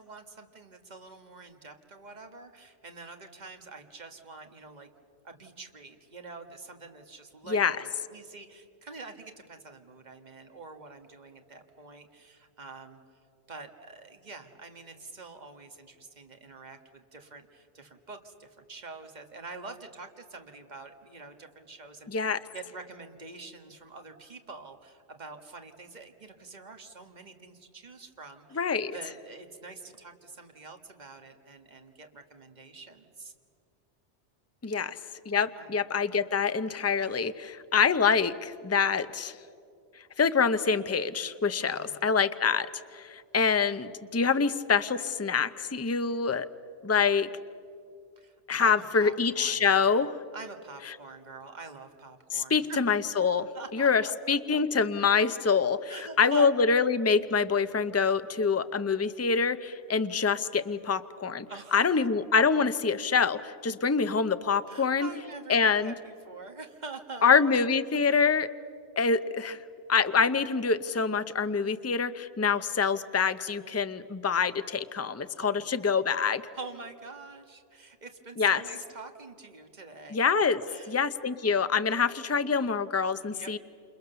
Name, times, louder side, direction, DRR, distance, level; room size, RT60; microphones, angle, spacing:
voice 1, 0.0-4.9 5.2-13.0 13.5-33.3 34.7-34.9 35.6-35.7 41.6-42.0 48.2-50.0 50.3-52.8 53.5-54.8 55.9-56.7 61.5-61.9 64.7-67.5 67.9-68.1 75.3-75.8 76.5-80.3 80.7-81.1 81.8-82.0 83.3-83.5, right 3 dB, 40° right, 5 dB, 1.8 m, -46 dB
voice 2, 22.1-22.4 28.5-29.0 34.6-34.9 35.3-39.3 40.2-46.5 46.8-47.3 48.5-50.1 52.3-53.5 53.7-61.5 61.7-65.1 65.5-65.9 67.2-68.5 69.0-69.6 69.9-76.4 78.4-78.6 80.1-80.6 80.9-83.6, left 5 dB, 15° left, 12 dB, 0.6 m, -26 dB
28.5 x 28.5 x 6.9 m, 2.4 s
omnidirectional pair, 1.2 m